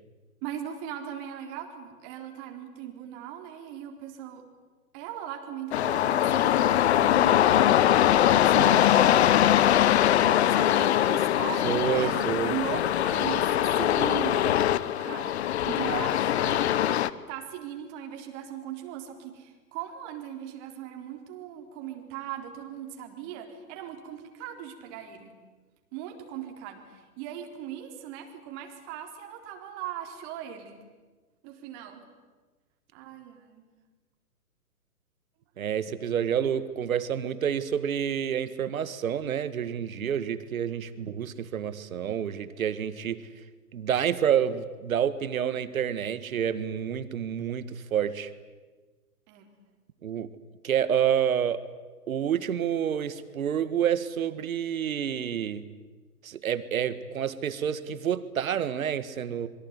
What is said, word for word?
Mas no final também é legal que ela tá no tribunal, né? E aí o pessoal... Ela lá comenta... Sim, sim. Tá seguindo, então a investigação continua. Só que, como antes a investigação era muito comentada, todo mundo sabia, era muito complicado de pegar ele. Muito complicado. E aí, com isso, né, ficou mais fácil e ela tava lá, achou ele. No final. Ai, ai. É, esse episódio é louco, conversa muito aí sobre a informação, né, de hoje em dia, o jeito que a gente busca informação, o jeito que a gente dá, infra... dá opinião na internet é muito, muito forte. É. O, que é, uh, o último expurgo é sobre... É, é com as pessoas que votaram, né, sendo...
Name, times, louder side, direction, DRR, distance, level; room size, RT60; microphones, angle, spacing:
voice 1, 0.4-4.4 4.9-8.1 8.5-9.6 10.5-25.3 25.9-30.8 31.4-32.0 32.9-33.7 49.3-49.6, right 10 dB, 30° right, 3 dB, 4.0 m, -39 dB
sound 1, 5.7-17.1, left 11 dB, 45° left, 1.0 m, -22 dB
voice 2, 11.6-12.6 35.6-43.3 43.7-48.3 50.0-50.3 50.6-51.6 52.1-55.6 56.2-59.5, right 9 dB, 60° right, 14 dB, 1.9 m, -28 dB
26.5 x 23.0 x 9.7 m, 1.3 s
hypercardioid pair, 130°, 47 cm